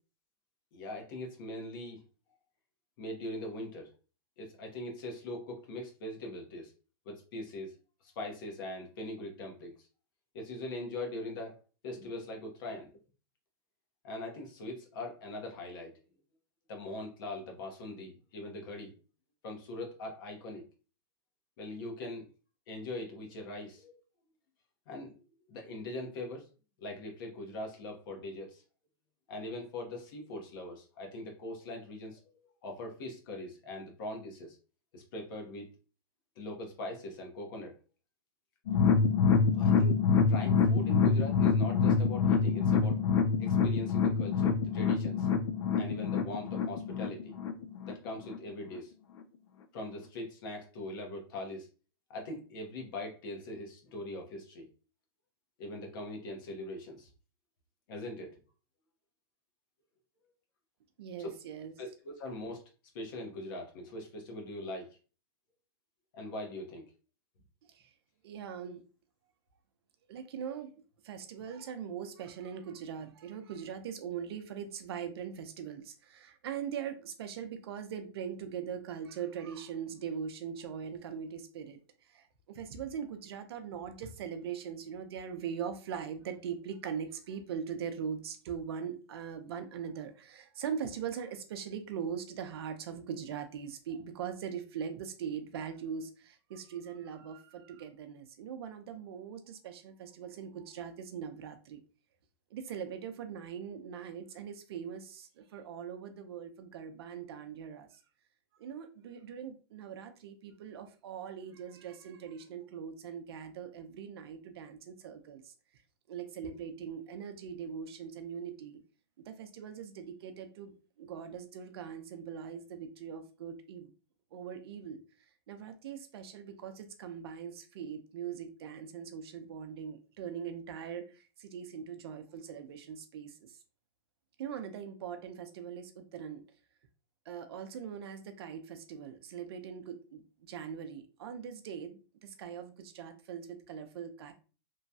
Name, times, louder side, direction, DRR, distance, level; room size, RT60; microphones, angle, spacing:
voice 1, 0.7-2.0 3.0-3.9 4.4-6.7 7.0-7.7 8.0-9.7 10.3-11.6 11.8-12.9 14.0-16.0 16.7-18.9 19.4-20.7 21.6-22.3 22.7-23.9 24.9-26.5 26.8-28.6 29.3-32.2 32.6-34.6 34.9-35.7 36.4-37.7 39.5-40.0 40.3-43.0 43.4-45.3 45.8-47.3 47.9-48.9 49.7-51.7 52.1-54.7 55.6-57.1 57.9-58.4 61.2-61.4 61.8-62.6 62.9-64.9 66.1-66.8, left 1 dB, 55° left, 1 dB, 1.0 m, -41 dB
The Torrent, 38.7-47.9 48.3-48.4 48.8-48.9, left 5 dB, 75° left, 0.4 m, -26 dB
voice 2, 61.0-61.8 67.7-67.9 68.2-68.8 70.1-70.7 71.0-81.8 82.1-101.8 102.5-108.0 108.6-115.5 116.1-118.8 119.2-123.9 124.3-125.0 125.5-133.6 134.4-136.4 137.3-144.3, right 7 dB, 70° right, 8 dB, 0.6 m, -41 dB
3.1 x 2.2 x 2.6 m, 0.35 s
hypercardioid pair, 150°, 14 cm